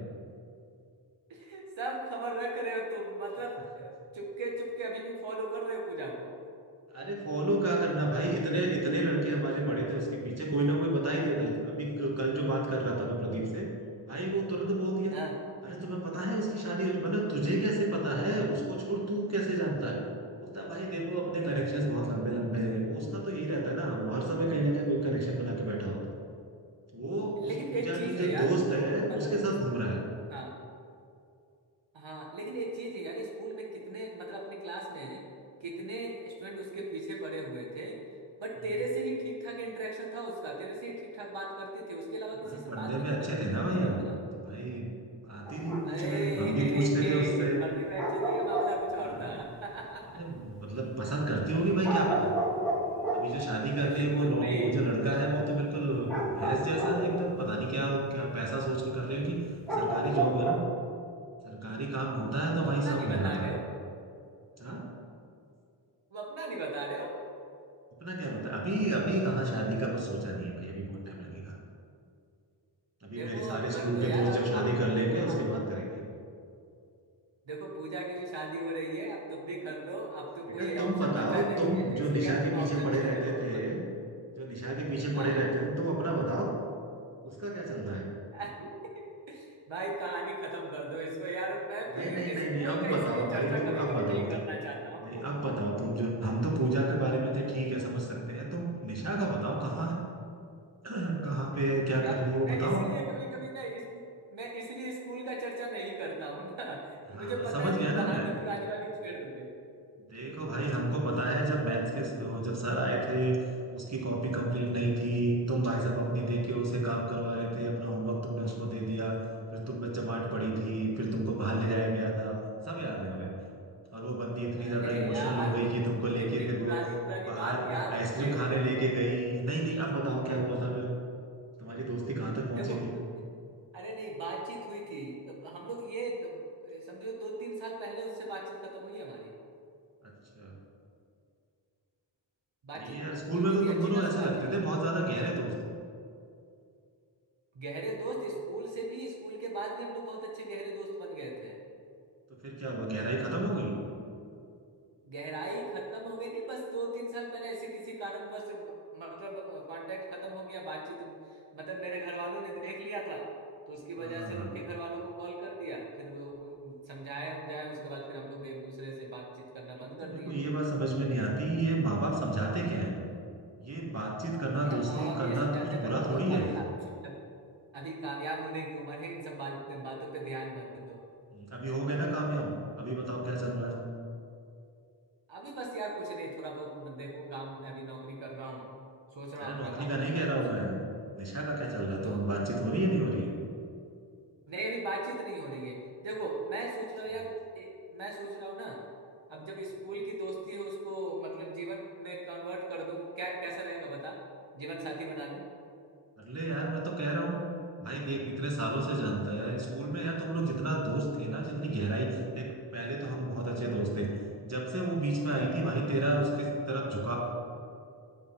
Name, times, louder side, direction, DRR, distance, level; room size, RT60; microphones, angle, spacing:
voice 1, 1.3-6.3 15.1-15.4 27.4-29.3 30.3-30.5 31.9-35.2 35.6-38.0 38.4-43.3 43.7-44.1 45.9-50.2 53.9-54.8 62.6-63.6 66.1-67.2 73.1-74.7 74.9-75.4 77.5-83.4 85.1-85.4 88.3-95.3 102.0-104.0 104.3-109.5 124.6-125.7 126.2-128.8 132.5-132.8 133.7-139.3 142.6-143.0 143.3-144.4 147.6-151.6 155.0-163.2 163.7-170.4 174.6-176.6 177.0-177.1 177.7-181.0 185.3-188.7 189.1-190.3 192.0-192.2 194.5-195.8 196.0-197.3 197.5-198.8 199.3-204.2 204.5-205.4 215.3-215.5, right 2 dB, 80° right, -1 dB, 0.9 m, -38 dB
voice 2, 6.9-13.7 14.1-15.1 15.6-20.0 20.4-26.0 26.9-30.0 42.4-44.1 44.3-44.9 45.2-47.7 49.0-49.4 50.1-52.3 53.1-59.4 59.7-60.6 61.4-63.5 64.6-64.9 68.0-71.6 73.0-76.0 80.5-83.8 84.3-86.5 87.2-88.1 91.9-94.3 95.0-100.0 100.8-102.8 107.1-108.3 110.1-119.2 119.5-122.3 122.6-123.3 123.9-126.8 127.2-130.9 131.6-132.9 140.0-140.5 142.7-145.5 152.4-153.7 164.0-164.5 170.0-172.9 173.6-176.5 181.3-183.8 189.4-190.8 191.1-193.3 206.2-207.4 207.8-214.1 214.4-217.2, right 2 dB, 35° right, -2 dB, 1.4 m, -31 dB
sound 1, 45.5-45.9 47.9-48.9 51.1-51.2 51.8-53.4 56.1-57.8 58.2-58.6 58.9-59.0 59.6-60.6, right 1 dB, ahead, 1.5 m, -30 dB
8.0 x 3.6 x 5.5 m, 2.4 s
wide cardioid pair, 65°, 45 cm